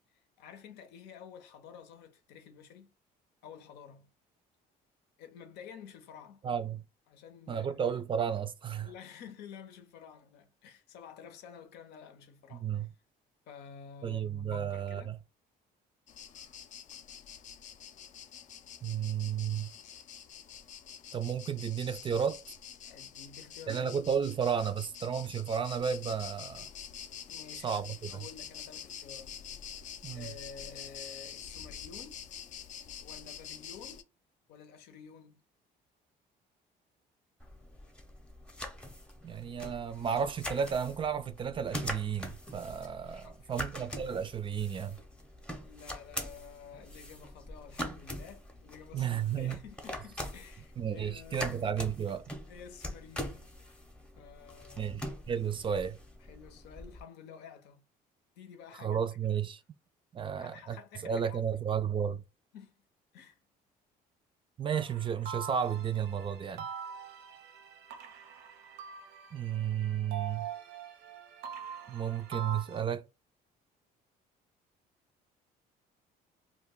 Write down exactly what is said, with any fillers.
عارف انت ايه هي اول حضاره ظهرت في التاريخ البشري؟ اول حضاره، مبدئيا مش الفراعنه، اه، عشان انا كنت اقول الفراعنه اصلا. لا لا مش الفراعنه، لا. سبعة آلاف سنه والكلام ده، لا مش الفراعنه. مم. طيب ففكر كده. آه، مم، طب ممكن تديني اختيارات؟ اديك لان اختيارات. انا كنت اقول الفراعنه، بس طالما مش الفراعنه بقى يبقى ماشي، صعبه كده. هقول لك انا ثلاث اختيارات. مم. آه، السومريون، ولا بابليون، ولا الاشوريون؟ يعني انا ما اعرفش الثلاثه، انا ممكن اعرف الثلاثه الاشوريين ف... فممكن اختار الاشوريين يعني. لا لا، الإجابة خاطئة والحمد لله، الإجابة صح. ماشي كده، انت آه، اتعدلت بقى. هي السومريون. آه، ماشي، حلو السؤال. حلو السؤال، الحمد لله وقعت اهو. دي دي بقى حاجة خلاص انك ماشي. آه، هتحقق لك اسالك انا نقطة. سؤال برضه. ماشي، مش مش هصعب الدنيا المره دي يعني. مم، ممكن نسالك.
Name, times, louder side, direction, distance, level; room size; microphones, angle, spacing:
voice 1, 0.0-2.9 3.4-4.1 5.2-6.5 7.1-7.8 8.8-12.9 13.5-15.2 22.8-23.9 27.3-27.8 28.1-29.4 30.1-32.2 33.0-34.0 34.5-35.4 43.2-43.7 45.6-51.9 52.5-53.8 54.2-55.0 56.2-57.9 58.4-59.4 60.4-61.6 62.5-62.7 63.1-63.4, left 7 dB, 85° left, 0.7 m, -51 dB
voice 2, 6.4-6.8 7.5-8.9 12.5-12.9 14.0-15.2 18.8-19.7 21.1-22.4 23.7-26.7 27.6-28.2 30.0-30.3 39.2-45.0 48.9-49.6 50.8-52.2 54.8-56.0 58.8-59.6 60.1-60.8 61.0-62.2 64.6-66.7 69.3-70.5 71.9-73.0, right 8 dB, 30° right, 0.3 m, -33 dB
sound 1, 16.1-34.0, left 8 dB, 45° left, 0.4 m, -47 dB
sound 2, 37.4-57.0, equal, 5° left, 0.6 m, -43 dB
sound 3, 64.7-72.8, right 7 dB, 75° right, 0.6 m, -44 dB
2.3 x 2.2 x 3.5 m
cardioid pair, 110°, 17 cm